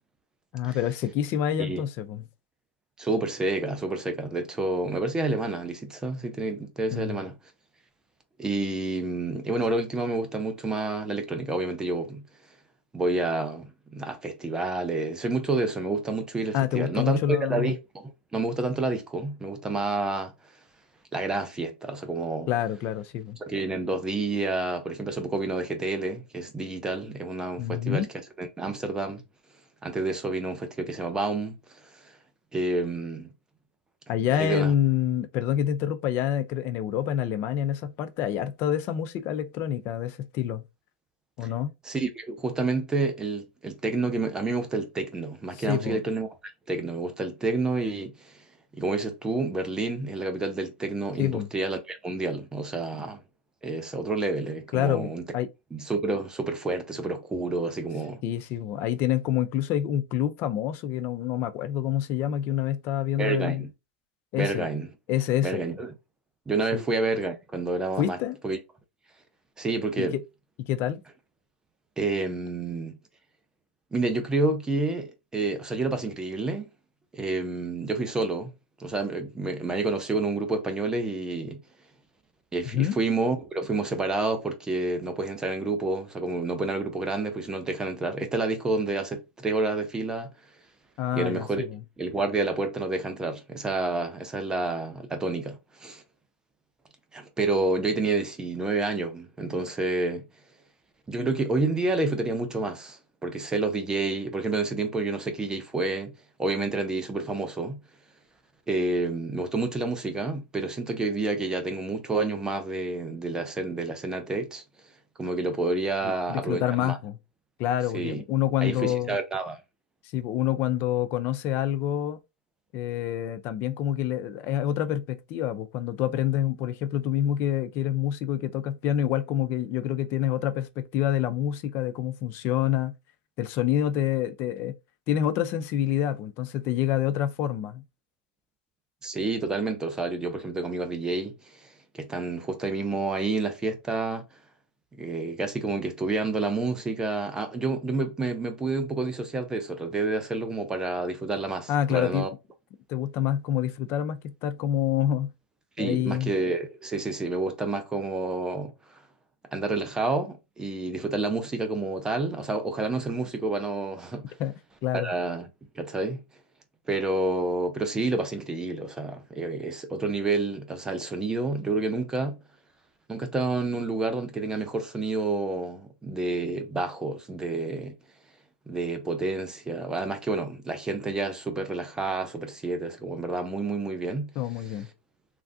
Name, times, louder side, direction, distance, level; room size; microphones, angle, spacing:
voice 1, 0.5-2.2 6.9-7.2 16.5-17.7 22.5-23.4 27.6-28.1 34.1-40.6 41.4-41.7 45.5-46.0 51.2-51.5 54.7-55.5 58.2-63.7 64.3-64.7 65.1-65.6 66.7-66.8 68.0-68.4 70.0-70.2 70.7-71.0 82.7-82.9 91.0-91.8 116.0-117.2 117.6-119.2 120.1-122.2 122.7-132.9 133.4-134.7 135.1-137.8 151.7-152.3 152.9-155.3 155.8-156.3 164.4-164.5 164.8-165.1 184.4-184.9, left 11 dB, 40° left, 0.4 m, -27 dB
voice 2, 3.0-7.3 8.4-12.2 12.9-20.3 21.1-22.5 23.5-28.1 28.4-29.2 29.8-31.6 31.9-32.0 32.5-33.3 34.3-34.7 41.4-41.5 41.8-46.3 46.7-48.4 48.8-53.2 53.6-55.3 55.7-58.2 63.2-63.7 64.4-64.9 65.4-65.9 66.5-68.2 68.4-68.6 69.6-70.2 72.0-73.0 73.9-76.7 77.1-78.5 78.8-81.6 82.5-90.3 91.1-91.7 92.0-96.0 97.1-100.2 101.1-106.1 106.4-107.8 108.7-114.6 115.2-117.0 117.9-118.2 118.6-119.6 139.0-141.7 141.9-144.2 145.0-152.3 155.8-158.7 159.5-164.2 164.9-165.5 165.8-166.2 166.9-172.4 173.1-177.9 178.7-184.3, right 3 dB, 10° right, 0.5 m, -29 dB
3.2 x 2.4 x 2.6 m
hypercardioid pair, 120°, 6 cm